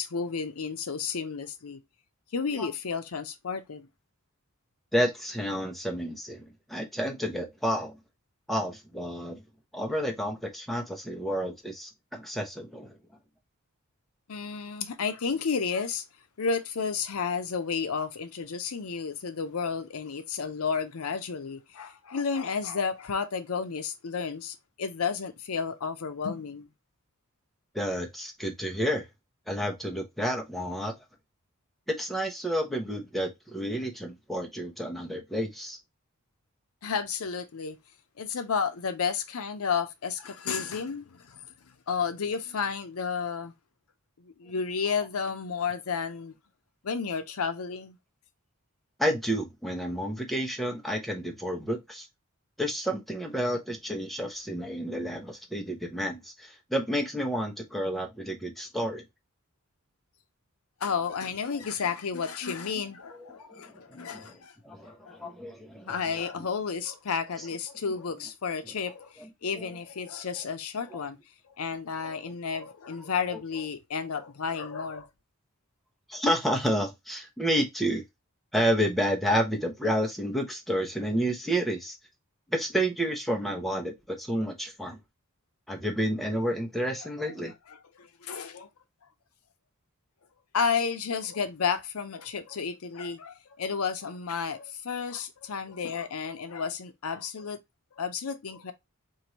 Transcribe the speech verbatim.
woven in so seamlessly. You really feel transported. That sounds amazing. I tend to get fouled off, but overly complex fantasy world is accessible. Mm, I think it is. Rootfus has a way of introducing you to the world and its allure gradually. You learn as the protagonist learns. It doesn't feel overwhelming. That's good to hear. I'll have to look that one up. It's nice to have a book that really transports you to another place. Absolutely. It's about the best kind of escapism. Uh, do you find the you read them more than when you're traveling? I do. When I'm on vacation, I can devour books. There's something about the change of scenery in the life of daily demands that makes me want to curl up with a good story. Oh, I know exactly what you mean. I always pack at least two books for a trip, even if it's just a short one, and I inev- invariably end up buying more. Me too. I have a bad habit of browsing bookstores in a new series. It's dangerous for my wallet, but so much fun. Have you been anywhere interesting lately? I just got back from a trip to Italy. It was my first time there, and it was an absolute, absolutely incredible.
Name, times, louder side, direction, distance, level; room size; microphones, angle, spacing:
voice 1, 0.0-1.8 2.3-3.9 14.3-16.0 16.4-26.7 36.8-37.8 38.2-41.5 41.9-43.5 44.2-46.3 46.8-48.0 60.8-64.6 64.8-65.2 65.9-71.2 71.5-75.1 88.0-88.7 90.5-97.6 98.0-98.7, left 5 dB, 80° left, 0.6 m, -32 dB
voice 2, 4.9-8.0 8.5-9.4 9.7-13.0 27.7-29.1 29.5-31.0 31.9-35.8 49.0-52.1 52.6-59.0 63.2-66.0 66.4-66.5 69.2-69.3 69.6-69.7 72.2-72.3 76.1-78.0 78.5-82.0 82.5-85.0 85.7-87.5, equal, ahead, 0.8 m, -30 dB
4.7 x 2.6 x 2.8 m
head